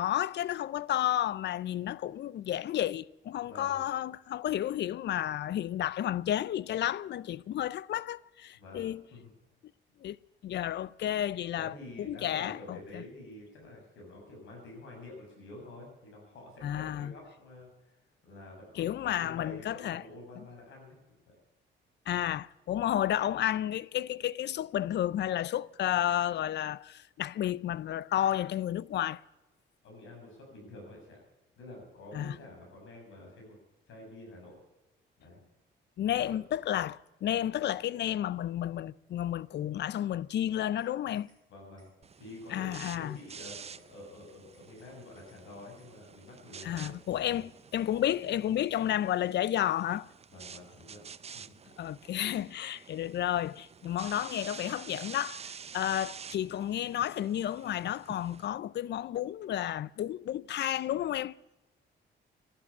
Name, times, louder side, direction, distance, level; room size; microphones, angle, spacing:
voice 1, 0.0-9.0 10.0-10.2 10.4-13.0 16.6-17.1 18.8-20.0 22.1-29.2 32.1-32.4 36.0-41.3 42.5-43.2 46.6-50.1 51.8-55.4 55.7-61.3, left 11 dB, 60° left, 0.5 m, -32 dB
voice 2, 3.4-3.8 8.5-9.3 11.5-18.0 18.3-21.0 21.3-21.4 29.8-31.2 31.6-33.6 33.9-34.6 35.2-35.4 41.5-41.9 42.2-46.9 47.2-47.4 50.3-51.0 51.3-51.4, left 2 dB, 75° left, 7.6 m, -48 dB
sound 1, 40.5-40.9 41.2-41.4 41.8-41.9 42.3-42.9 43.2-43.4 43.8-43.9 44.3-44.9 45.2-45.4 45.8-45.9 46.3-46.9 47.2-47.4 47.8-47.9, equal, 20° left, 6.8 m, -68 dB
sound 2, 42.0-58.5, right 6 dB, 30° right, 0.6 m, -49 dB
13.0 x 11.5 x 8.5 m
cardioid pair, 90°, 20 cm